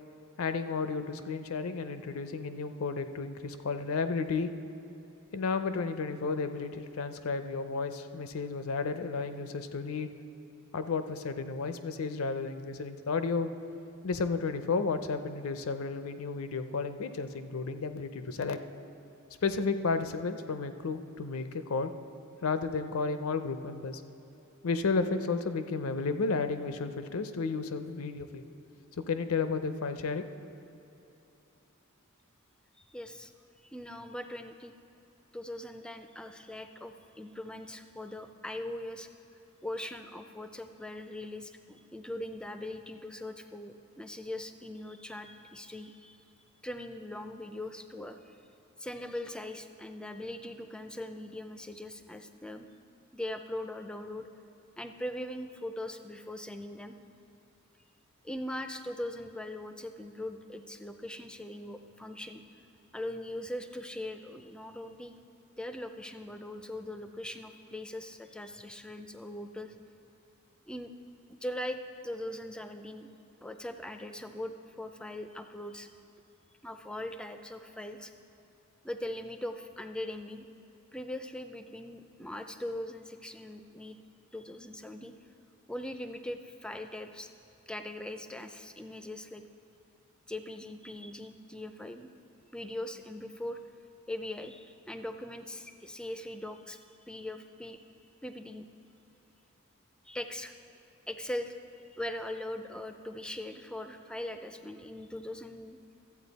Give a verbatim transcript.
adding audio to screen sharing, and introducing a new codec to increase call reliability. In November twenty twenty-four, the ability to transcribe your voice message was added, allowing users to read out what was said in a voice message rather than listening to the audio. In December twenty-fourth, WhatsApp introduced several new video calling features, including the ability to select specific participants from a group to make a call rather than calling all group members. Visual effects also became available, adding visual filters to a user video feed. So, can you tell about the file sharing? Yes, in November twentieth, two thousand ten, a slate of improvements for the iOS version of WhatsApp were released, including the ability to search for messages in your chat history, trimming long videos to a sendable size, and the ability to cancel media messages as the, they upload or download, and previewing photos before sending them. In March two thousand twelve, WhatsApp improved its location sharing function, allowing users to share not only their location but also the location of places such as restaurants or hotels. In July two thousand seventeen, WhatsApp added support for file uploads of all types of files with a limit of one hundred megabytes. Previously, between March two thousand sixteen and May two thousand seventeen, only limited file types categorized as images like J P G, P N G, G F I, videos, M P four, A V I, and documents C S V, docs, P D F, P P T, text, Excel were allowed uh, to be shared for file attachment. In two thousand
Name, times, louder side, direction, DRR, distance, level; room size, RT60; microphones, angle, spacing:
voice 1, 0.4-4.5 5.3-10.1 10.7-13.5 14.0-18.6 19.4-21.9 22.4-24.0 24.6-28.4 29.0-30.3, left 4 dB, 70° left, 10 dB, 0.5 m, -32 dB
voice 2, 32.8-33.3 33.6-34.7 35.3-39.1 39.6-46.2 46.6-48.4 48.8-52.7 53.1-54.3 54.8-57.0 58.2-62.4 62.9-65.2 65.6-69.8 70.7-70.9 71.3-71.8 72.0-73.1 73.4-75.9 76.6-78.1 78.8-80.5 80.9-84.0 84.3-85.1 85.7-87.3 87.7-89.4 90.3-92.1 92.5-93.6 94.1-97.9 98.2-98.7 100.0-100.5 101.1-105.8, left 1 dB, 5° left, 7 dB, 0.4 m, -40 dB
13.0 x 8.3 x 4.1 m, 3.0 s
head